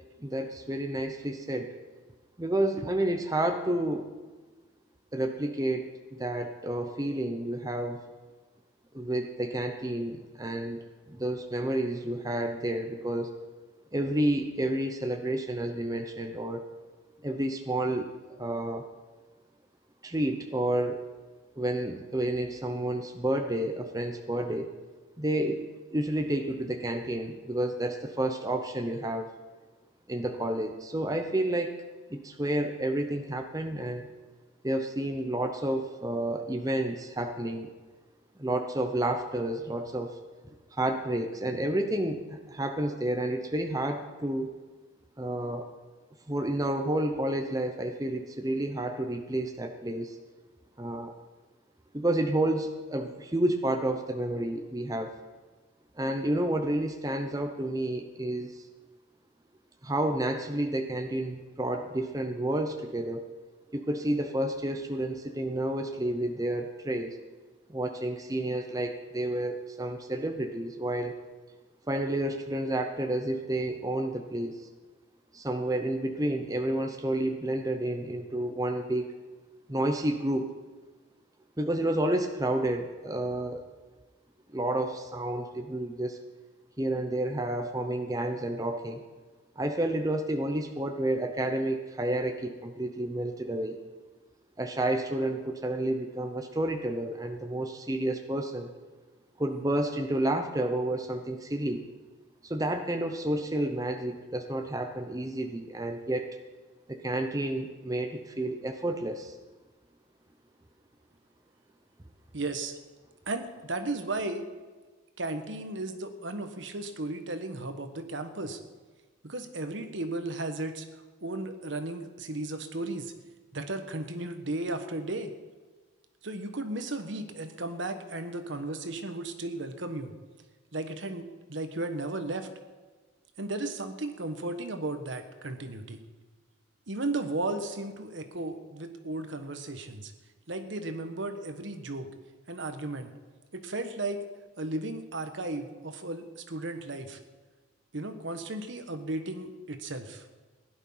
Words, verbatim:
That's very nicely said. Because, I mean, it's hard to replicate that uh, feeling you have with the canteen and those memories you had there, because every every celebration, as we mentioned, or every small uh, treat, or when when it's someone's birthday, a friend's birthday, they usually take you to the canteen because that's the first option you have in the college. So I feel like it's where everything happened, and we have seen lots of uh, events happening, lots of laughters, lots of heartbreaks, and everything happens there. And it's very hard to uh, for in our whole college life, I feel it's really hard to replace that place, uh, because it holds a huge part of the memory we have. And you know what really stands out to me is how naturally the canteen brought different worlds together. You could see the first year students sitting nervously with their trays, watching seniors like they were some celebrities, while final year students acted as if they owned the place. Somewhere in between, everyone slowly blended in into one big, noisy group because it was always crowded. A lot of sounds, people just here and there have forming gangs and talking. I felt it was the only spot where academic hierarchy completely melted away. A shy student could suddenly become a storyteller, and the most serious person could burst into laughter over something silly. So, that kind of social magic does not happen easily, and yet the canteen made it feel effortless. Yes, and that is why canteen is the unofficial storytelling hub of the campus because every table has its own running series of stories that are continued day after day. So you could miss a week and come back and the conversation would still welcome you like it had like you had never left. And there is something comforting about that continuity. Even the walls seemed to echo with old conversations, like they remembered every joke and argument. It felt like a living archive of a student life, you know, constantly updating itself.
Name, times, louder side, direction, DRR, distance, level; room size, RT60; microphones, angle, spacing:
voice 1, 0.2-1.8 2.4-4.1 5.1-5.9 6.2-8.0 8.9-10.8 11.1-13.3 13.9-16.6 17.2-18.9 20.0-21.0 21.6-24.7 25.2-25.6 25.9-29.3 30.1-31.8 32.1-34.1 34.6-37.7 38.4-40.2 40.7-44.5 45.2-45.7 46.3-50.2 50.8-51.1 51.9-55.1 56.0-58.6 59.8-63.3 63.7-67.2 67.7-71.2 71.9-74.6 75.3-79.1 79.7-80.5 81.6-83.6 84.5-86.2 86.8-89.0 89.6-93.8 94.6-98.7 99.4-101.8 102.4-106.3 106.9-109.4, right 1 dB, 15° right, 5 dB, 0.8 m, -30 dB
voice 2, 112.3-112.7 113.3-114.4 115.2-118.6 119.2-120.9 121.2-123.1 123.5-125.3 126.2-130.1 130.7-132.5 133.4-136.0 136.9-140.1 140.5-142.1 142.5-143.1 143.5-144.2 144.6-147.2 147.9-150.2, right 2 dB, 65° right, 8 dB, 1.3 m, -35 dB
16.5 x 11.0 x 5.6 m, 1.3 s
head